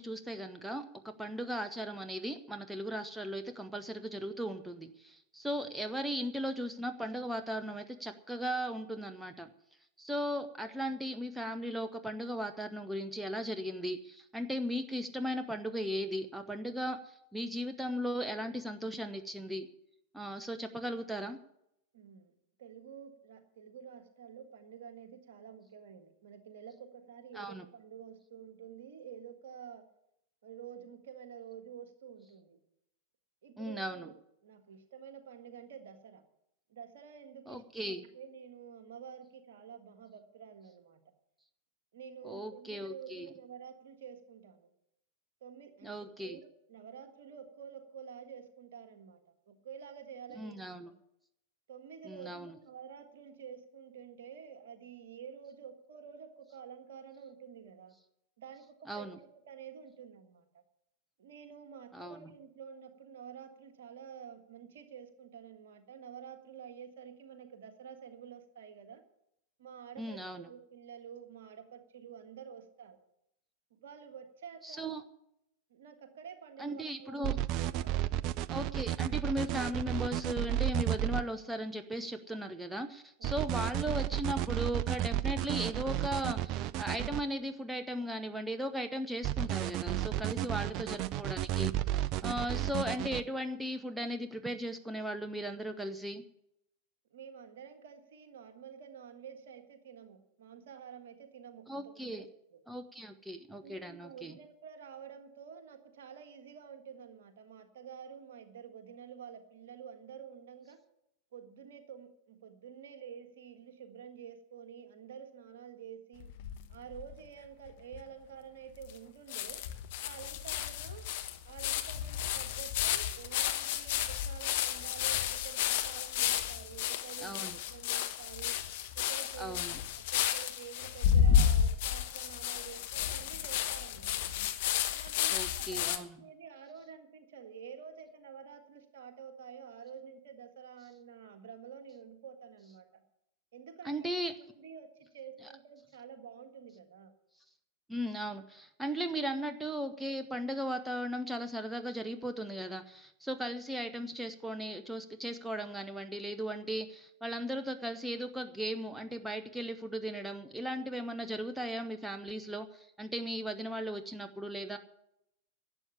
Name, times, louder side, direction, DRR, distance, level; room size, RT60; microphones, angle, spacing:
voice 1, 0.0-9.5 10.0-19.7 20.1-21.4 27.3-27.6 33.6-34.1 37.5-38.0 42.2-43.3 45.8-46.4 50.4-50.9 52.0-52.5 58.9-59.2 61.9-62.2 70.0-70.4 74.6-75.0 76.6-77.4 78.5-91.7 92.2-96.2 101.7-102.2 102.7-104.3 127.2-127.6 129.4-129.8 135.3-136.1 143.8-144.3 147.9-164.8, equal, 5° right, 8 dB, 0.9 m, -37 dB
voice 2, 21.9-29.9 30.4-32.6 33.4-34.1 34.4-36.2 36.7-41.0 41.9-44.7 45.4-46.0 46.2-51.0 51.7-57.9 58.4-60.6 61.2-69.0 69.6-73.0 73.7-75.0 75.7-77.3 77.7-78.3 83.2-83.5 90.2-90.5 97.1-102.3 103.6-110.8 111.3-116.3 116.7-119.6 120.0-121.1 121.4-128.6 128.9-134.1 134.9-143.0 143.5-144.1 144.5-147.1, right 7 dB, 60° right, 7 dB, 1.6 m, -49 dB
sound 1, 77.2-81.2 83.2-87.2 89.2-93.2, right 13 dB, 40° right, 0.5 m, -32 dB
sound 2, 116.2-117.1 117.7-117.8 117.9-118.0 118.9-119.0 119.3-136.0, left 9 dB, 50° left, 1.1 m, -32 dB
12.0 x 8.1 x 9.8 m, 0.79 s
figure-of-eight pair, 90°, 0 cm